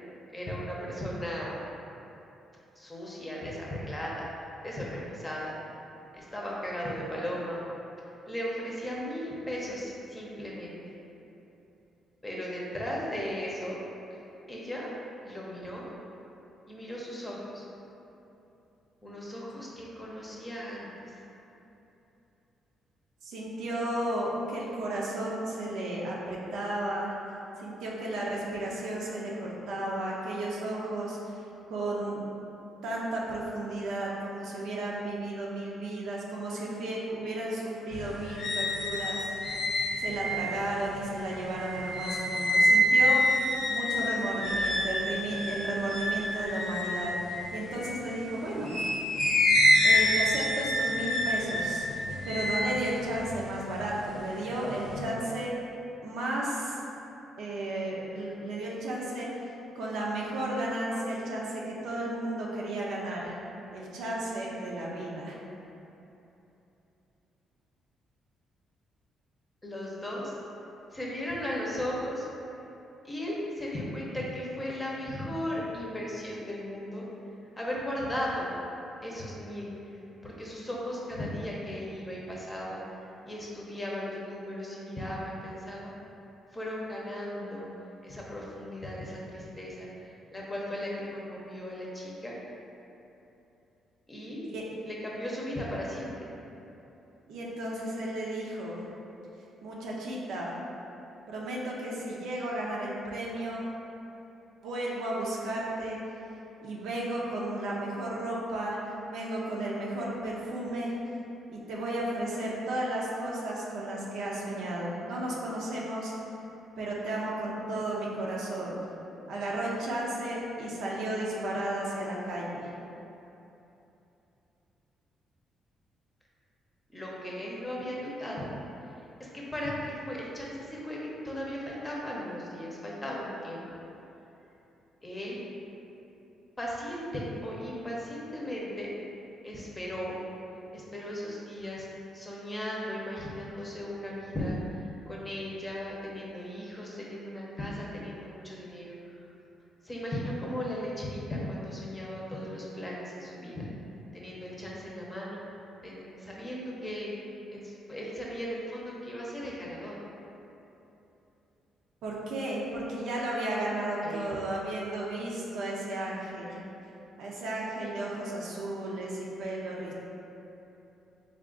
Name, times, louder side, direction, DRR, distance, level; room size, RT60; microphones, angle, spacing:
voice 1, 0.3-1.6 2.8-4.2 4.6-5.5 6.1-7.7 8.3-11.0 12.2-13.8 14.1-14.2 14.5-14.9 15.2-15.9 16.7-17.7 19.0-21.1 69.6-70.3 70.9-72.3 73.0-77.1 77.6-78.5 79.0-79.9 80.2-82.9 83.2-85.9 86.5-87.6 88.0-92.4 94.1-94.4 94.8-96.3 126.9-128.5 129.2-133.6 135.0-135.4 136.6-138.9 139.4-140.2 140.7-141.9 142.1-149.1 149.8-153.7 154.1-155.4 155.8-157.1 157.5-160.0 164.0-164.3, equal, 15° left, -4 dB, 0.7 m, -36 dB
voice 2, 23.2-27.1 27.6-31.4 31.7-32.2 32.8-39.5 40.0-43.2 43.7-47.2 47.5-48.7 49.8-51.9 52.2-55.5 56.0-56.8 57.4-59.3 59.7-63.4 63.7-65.4 94.4-94.6 97.3-98.8 99.6-100.5 101.3-103.7 104.6-106.0 106.6-108.8 109.1-111.0 111.5-116.1 116.8-118.8 119.3-122.7 162.0-166.6 167.2-169.9, right 1 dB, 80° right, -4 dB, 0.6 m, -33 dB
Metal Stretch One, 37.9-48.1 48.6-54.1 54.5-55.1, equal, 80° left, 0.8 m, -27 dB
3.6 x 2.5 x 3.7 m, 3.0 s
cardioid pair, 90°, 0 cm